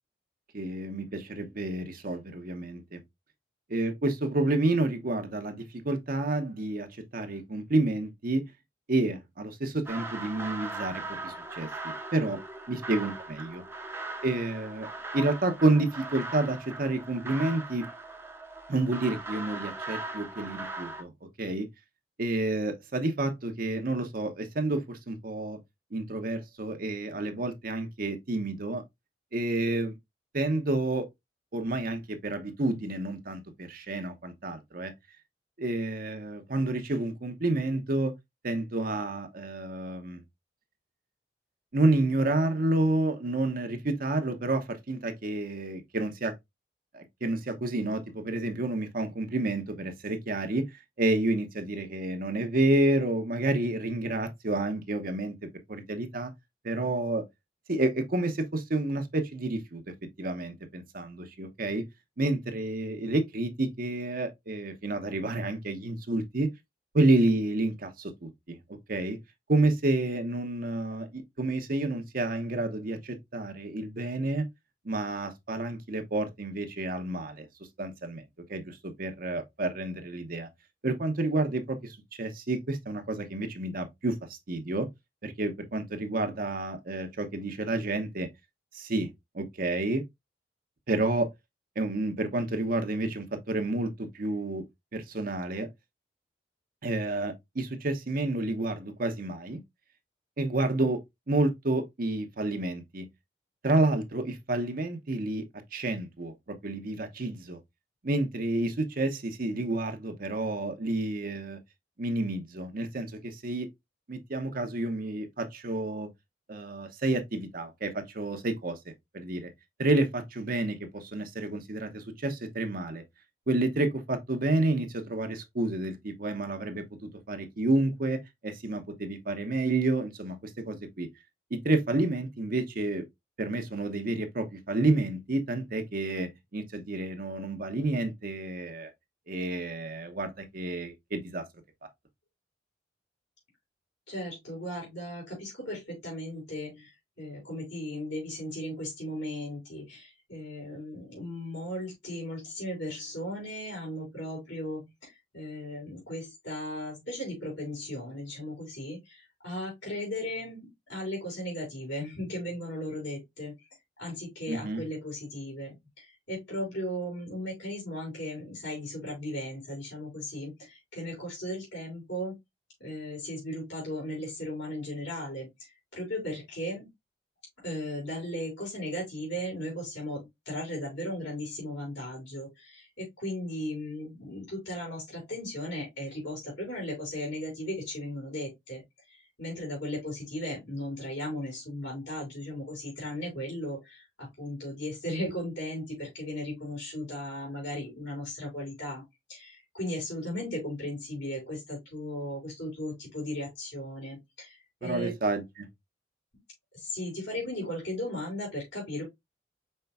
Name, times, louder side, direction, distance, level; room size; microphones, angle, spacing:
voice 1, 0.5-3.0 3.7-8.4 8.9-12.4 12.7-13.6 14.2-14.9 15.1-17.8 18.7-21.1 21.4-21.7 22.2-25.6 25.9-28.8 29.3-29.9 30.3-31.1 31.5-34.9 35.6-38.1 38.4-40.2 41.7-46.3 46.9-50.6 51.0-55.4 55.7-56.3 56.6-57.2 57.7-59.8 60.2-61.8 62.2-66.5 66.9-68.6 68.9-69.2 69.5-74.4 74.8-77.5 77.8-78.2 78.5-80.5 80.8-84.2 84.5-84.9 85.2-88.3 88.7-90.0 90.9-91.3 91.8-94.6 94.9-95.7 96.8-99.6 100.4-101.0 101.3-103.1 103.6-105.4 105.7-106.3 106.6-107.6 108.0-111.6 112.0-113.7 114.1-116.1 116.5-118.8 119.1-119.5 119.8-123.0 123.5-131.1 131.5-133.0 133.4-138.9 139.3-141.4 164.5-164.8 204.8-205.7, right 2 dB, 55° right, 0.9 m, -29 dB
sound 1, 9.9-21.0, right 2 dB, 15° right, 0.7 m, -39 dB
voice 2, 144.1-163.5 164.0-172.4 172.8-176.9 177.6-199.0 199.3-205.1 206.7-209.0, left 1 dB, 80° left, 3.5 m, -36 dB
5.4 x 4.4 x 2.2 m
head